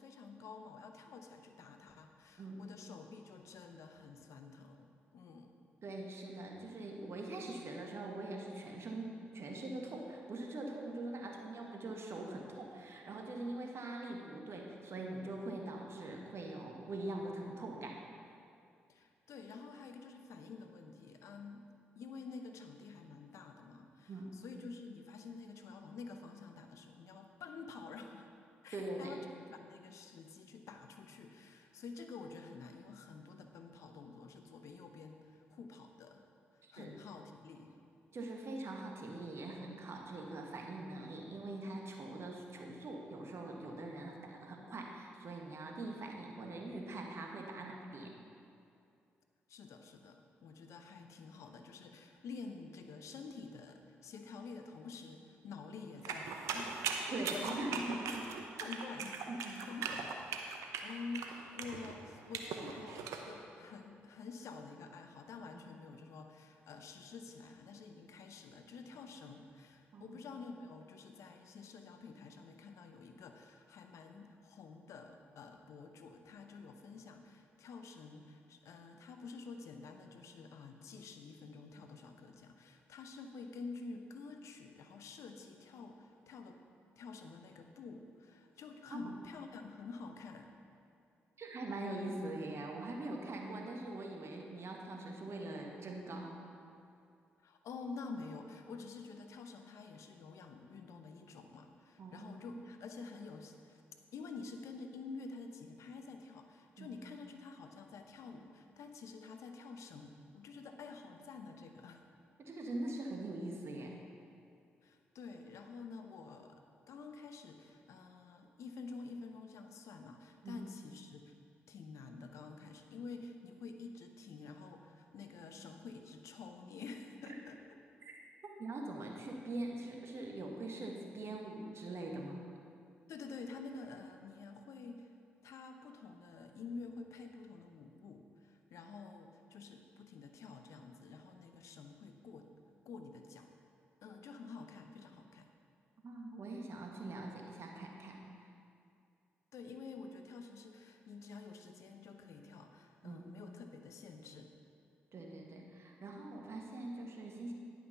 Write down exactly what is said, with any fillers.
非常高嘛，我要跳起来去打它，嗯，我的手臂就真的很酸疼。嗯，对，是的，就是我一开始学的时候，我也是全身全身的痛，不是这痛就是那痛，要不就手很痛，然后就是因为发力不对，所以你就会导致会有不一样的疼痛感。对，然后还有一个就是反应的问题，嗯，因为那个场地还蛮大的嘛，嗯，所以就是你发现那个球要往那个方向打的时候，你要奔跑，然后对对对，然后就把那个时机去打出去，所以这个我觉得很难，因为很多的奔跑动作是左边右边互跑的，很耗体力。就是非常耗体力，也很靠这个反应能力，因为它球的球速有时候有的人打得很快，所以你要第一反应或者预判它会打哪边。是的，是的，我觉得还挺好的，就是练这个身体的协调力的同时，脑力也在。对的。嗯，我我是很很小的一个爱好，但完全没有就是说呃实施起来了，但是已经开始了，就是跳绳。我不知道你有没有就是在一些社交平台上面看到有一个还蛮红的呃博主，他就有分享跳绳，呃，他不是说简单的就是啊、呃、计时一分钟跳多少个这样，他是会根据歌曲然后设计跳跳的跳绳的那个步，就很漂亮，很好看。这还蛮有意思的呀，我还没有看过，但是我以为你要跳绳是为了增高。哦，那没有，我只是觉得跳绳它也是有氧运动的一种嘛，嗯、然后就而且很有，因为你是跟着音乐它的节拍在跳，就你看上去它好像在跳舞，但其实它在跳绳，我就觉得哎好赞啊这个，这个真的是很有意思耶。对，然后呢，我刚刚开始，呃，一分钟一分钟这样算嘛，但其实挺难的，刚刚开始，因为你会一直停，然后那个绳会一直抽你。你要怎么去编？是不是有会设计编舞之类的吗？对对对，它那个呃，你会，它不同的音乐会配不同的舞步，然后就是不停的跳这样子，然后那个绳会过过你的脚，嗯，就很好看，非常好看。啊，我也想要去了解一下看看。对，因为我觉得跳绳是你只要有时间就可以跳，嗯，没有特别的限制。对对对，然后我发现就是新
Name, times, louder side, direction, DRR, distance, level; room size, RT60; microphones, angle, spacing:
voice 1, 0.0-5.5 18.9-21.6 22.0-28.3 28.6-36.3 36.5-37.8 49.5-57.0 57.3-58.0 58.6-86.6 87.0-90.5 97.4-103.8 104.1-112.0 114.8-121.3 121.7-127.6 133.1-135.1 135.4-142.5 142.8-143.5 144.0-145.5 149.5-154.5, left 4 dB, 70° left, 6 dB, 0.8 m, -49 dB
voice 2, 5.8-18.0 24.1-24.4 28.7-29.2 36.6-36.9 38.1-48.2 57.1-57.8 58.2-58.3 59.3-59.6 69.9-70.2 88.9-89.1 91.4-96.4 102.0-102.6 106.8-106.9 112.4-114.0 120.4-120.6 128.0-132.5 146.0-148.5 153.0-153.2 155.1-157.5, right 2 dB, 55° right, 1 dB, 1.5 m, -43 dB
sound 1, 56.0-63.2, right 6 dB, 80° right, 0.7 m, -40 dB
11.0 x 5.8 x 5.8 m, 2.5 s
hypercardioid pair, 45°, 5 cm